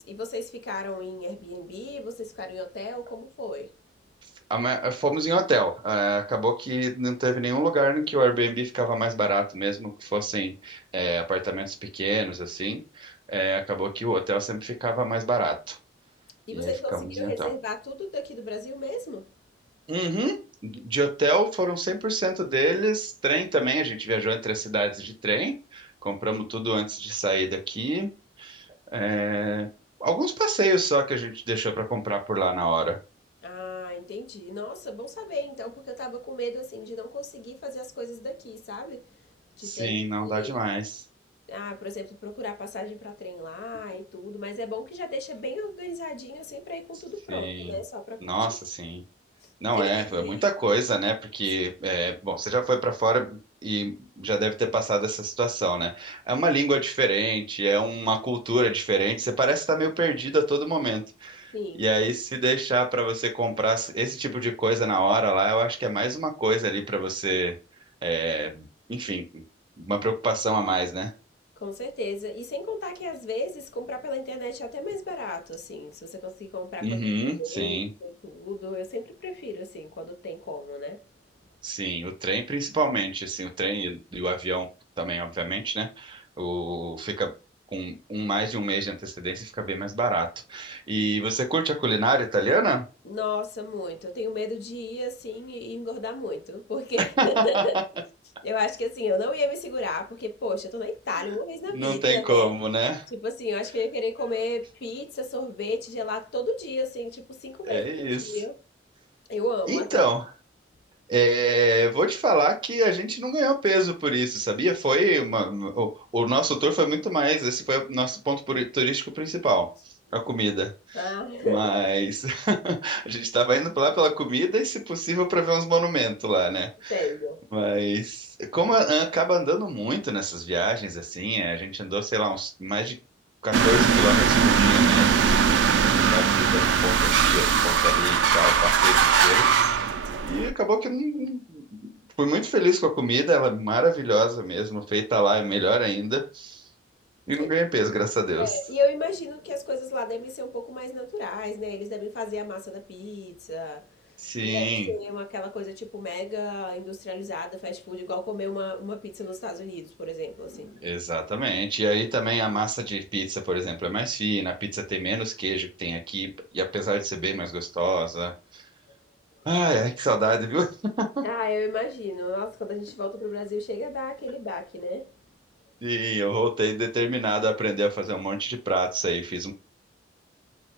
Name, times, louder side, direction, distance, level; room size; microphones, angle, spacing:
voice 1, 0.1-3.7 16.5-19.2 33.4-39.0 39.6-39.9 40.2-40.6 41.5-48.2 49.8-50.3 61.5-61.8 71.6-77.0 77.4-81.0 93.1-97.7 98.4-102.5 103.1-108.6 109.3-110.1 120.9-121.7 126.9-127.4 147.4-147.5 148.4-153.8 154.4-160.9 171.2-175.1, left 2 dB, 60° left, 0.5 m, -32 dB
voice 2, 4.5-15.8 16.5-17.5 19.9-28.1 28.4-28.6 28.9-29.7 30.0-33.0 39.6-41.0 47.3-47.8 48.2-49.0 49.6-61.5 61.8-67.5 68.0-69.4 69.8-71.1 76.8-77.9 81.6-84.7 85.0-87.3 87.7-92.8 97.2-97.6 101.7-103.0 107.6-108.4 109.7-110.2 111.1-119.7 120.1-121.1 121.5-127.1 127.5-128.3 128.5-133.0 133.4-135.6 136.1-139.5 139.8-141.9 142.2-146.6 147.3-148.5 154.2-154.9 160.8-168.6 169.5-171.2 175.8-179.5, right 2 dB, 30° right, 0.5 m, -26 dB
sound 1, 133.5-140.5, right 7 dB, 90° right, 0.3 m, -20 dB
3.2 x 2.1 x 2.9 m
head